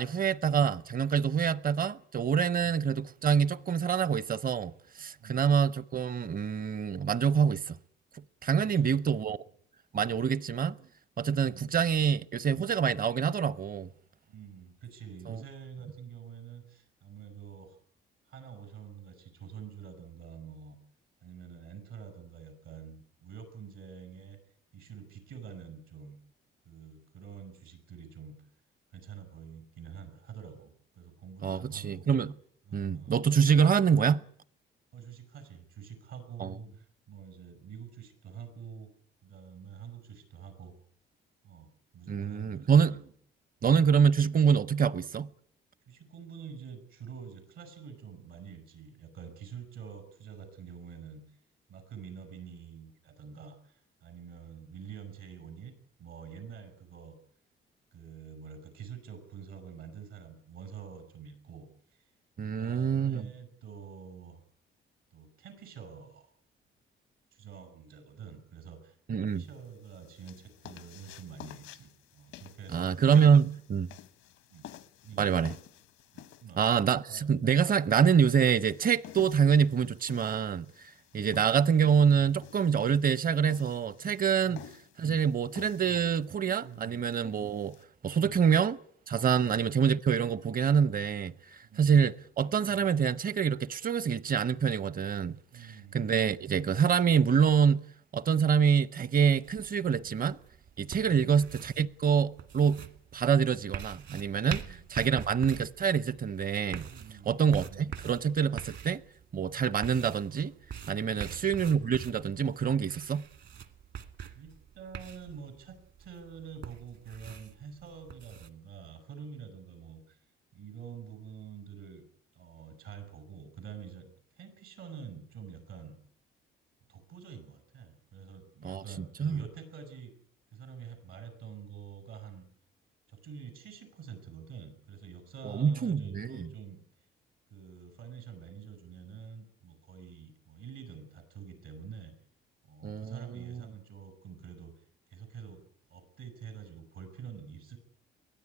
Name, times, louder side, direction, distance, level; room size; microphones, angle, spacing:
voice 1, 0.0-4.7 5.0-7.8 8.4-9.4 9.9-10.8 11.2-13.9 15.3-15.4 31.4-32.3 32.7-34.2 36.4-36.5 42.1-43.0 43.6-45.3 62.4-63.3 69.1-69.4 72.7-73.9 75.2-75.5 76.6-84.6 85.0-87.8 88.0-88.8 89.1-91.3 91.8-95.4 95.9-97.9 98.1-100.4 100.8-102.9 103.1-104.6 104.9-106.9 107.3-109.0 109.3-110.5 110.9-113.3 128.6-128.8 129.2-129.4 135.4-136.5 142.8-143.6, right 7 dB, 45° right, 0.8 m, -26 dB
voice 2, 5.2-5.5 8.6-9.2 11.4-11.7 14.3-17.8 18.3-20.8 21.2-24.4 24.7-26.2 26.6-28.4 28.9-32.0 32.7-33.1 34.9-38.9 39.2-40.7 41.4-43.1 45.9-51.2 51.7-55.7 56.0-57.2 57.9-62.1 62.4-64.4 65.1-66.3 67.3-73.0 74.5-74.7 75.0-75.3 76.1-76.6 77.1-77.2 77.7-77.8 84.4-84.7 85.0-85.3 85.9-86.1 86.6-87.0 88.2-88.4 91.6-92.1 92.7-92.9 95.5-96.4 99.9-100.1 104.4-105.2 106.9-107.9 111.1-111.5 114.3-120.2 120.5-122.0 122.3-124.1 124.4-126.0 126.9-130.1 130.5-132.5 133.1-136.8 137.5-142.1 142.6-144.7 145.1-145.6 145.9-147.8, right 7 dB, 85° right, 6.6 m, -47 dB
sound 1, 69.3-87.8, left 11 dB, 90° left, 1.2 m, -53 dB
sound 2, 99.4-118.5, right 8 dB, 65° right, 2.2 m, -45 dB
22.5 x 16.5 x 9.8 m
cardioid pair, 90°, 20 cm